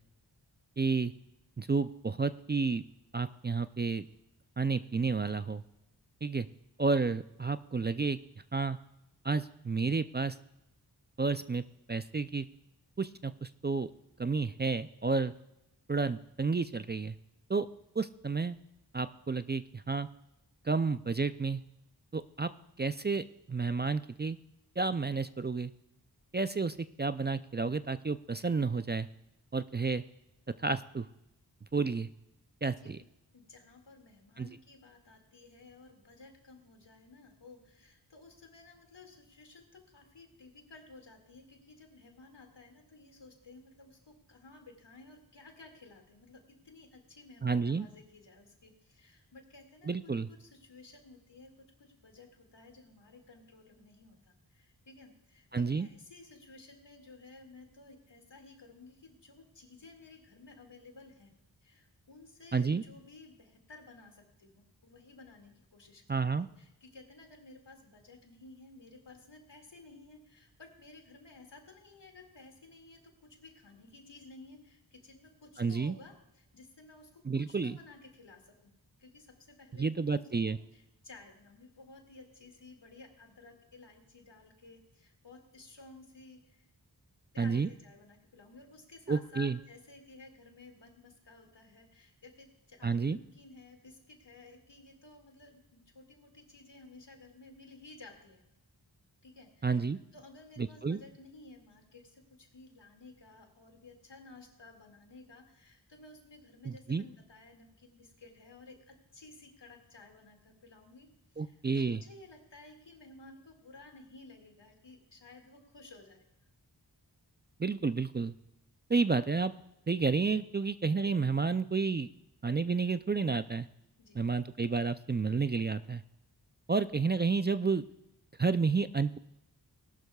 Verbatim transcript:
कि जो बहुत ही आपके यहाँ पे खाने-पीने वाला हो, ठीक है? और आपको लगे कि हाँ, आज मेरे पास पर्स में पैसे की कुछ ना कुछ तो कमी है और थोड़ा तंगी चल रही है। तो उस समय आपको लगे कि हाँ, कम बजट में तो आप कैसे मेहमान के लिए क्या मैनेज करोगे? कैसे उसे क्या बना के खिलाओगे ताकि वो प्रसन्न हो जाए और कहे तथास्तु, बोलिए क्या चाहिए? जहाँ पर हाँ मेहमान जी, की बात आती है और बजट कम हो जाए ना हो, तो उस समय ना मतलब सिचुएशन तो काफ़ी डिफ़िकल्ट हो जाती है, क्योंकि जब मेहमान आता है ना तो ये सोचते हैं मतलब उसको कहाँ बिठाएँ और क्या-क्या खिला दें, मतलब इतनी अच्छी हाँ मेहमान जी, नवाज़ी की जाए उसकी। बट कहते हैं ना, बिल्कुल। कुछ-कुछ सिचुएशन होती है, कुछ-कुछ बजट होता है जो हमारे कंट्रोल में नहीं होता, ठीक है? हाँ तो जी, ऐसी सिचुएशन में जो है मैं तो ऐसा ही करूँगी कि जो चीज़ें मेरे घर में अवेलेबल हैं उनसे हाँ जी, जो भी बेहतर बना सकती हूँ, वही बनाने की कोशिश हाँ, करूँगी। हाँ, कि कहते हैं ना, अगर मेरे पास बजट नहीं है, मेरे पर्स में पैसे नहीं हैं, बट मेरे घर में ऐसा तो नहीं है अगर पैसे नहीं है तो कुछ भी खाने की चीज़ नहीं है, किचन में कुछ हाँ तो जी, होगा जिससे मैं उसको कुछ बिल्कुल, तो बना के खिला सकूँ। क्योंकि सबसे पहले ये तो तो बात सही है। सोचूँगी चाय बनाऊँगी, बहुत ही अच्छी-सी बढ़िया अदरक, इलायची डाल के बहुत स्ट्रॉन्ग सी हाँ जी, प्यारी-सी चाय बना के पिलाऊँगी, और उसके ओके, साथ-साथ जैसे कि है घर में बन-मस्का होता है या फिर हाँ चाय, जी, नमकीन है, बिस्किट है, कि ये तो मतलब छोटी-मोटी चीज़ें हमेशा घर में मिल ही जाती हैं, ठीक है? हाँ जी, तो अगर मेरे पास बिल्कुल, बजट नहीं है मार्केट से कुछ भी लाने का और भी अच्छा नाश्ता बनाने का, तो मैं उसमें घर में जैसे जी, मैंने बताया नमकीन बिस्किट है और एक अच्छी-सी कड़क चाय बनाकर पिलाऊँगी। ओके, तो मुझे ये लगता है कि मेहमान को बुरा नहीं लगेगा, कि शायद वो खुश हो जाए। बिल्कुल, बिल्कुल, सही बात है, आप सही कह रही हैं क्योंकि कहीं न कहीं मेहमान कोई खाने-पीने के लिए थोड़ी ना आता है, जी। मेहमान तो कई बार आपसे मिलने के लिए आता है और कहीं न कहीं जब घर में ही अन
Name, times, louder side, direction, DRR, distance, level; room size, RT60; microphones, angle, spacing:
voice 1, 0.8-1.1 1.6-2.8 3.1-4.1 4.6-5.6 6.2-6.5 6.8-8.2 8.5-8.8 9.2-10.4 11.2-11.6 11.9-12.5 13.0-13.9 14.2-15.3 15.9-17.1 17.5-17.7 18.0-18.6 18.9-20.1 20.7-21.6 22.1-22.5 22.8-24.4 24.8-25.7 26.3-29.1 29.5-30.0 30.6-31.1 31.7-32.1 32.6-33.0 34.4-34.5 47.4-47.9 49.9-50.3 55.5-55.9 62.5-62.8 66.1-66.5 75.6-76.0 77.3-77.8 79.8-80.6 87.4-87.7 89.1-89.6 92.8-93.2 99.6-100.0 100.6-101.0 106.7-107.0 111.4-112.0 117.6-118.3 118.9-119.5 119.9-122.1 122.4-123.7 124.1-126.0 126.7-127.9 128.4-129.2, right 4 dB, 25° right, 12 dB, 0.3 m, -30 dB
voice 2, 32.6-33.1 33.3-49.9 50.3-51.5 51.8-61.3 61.6-77.1 77.4-78.7 79.0-86.7 87.3-98.4 99.2-116.3 124.0-124.2, left 3 dB, 85° left, 3 dB, 2.2 m, -55 dB
19.0 x 12.0 x 2.3 m, 0.87 s
wide cardioid pair, 65°, 42 cm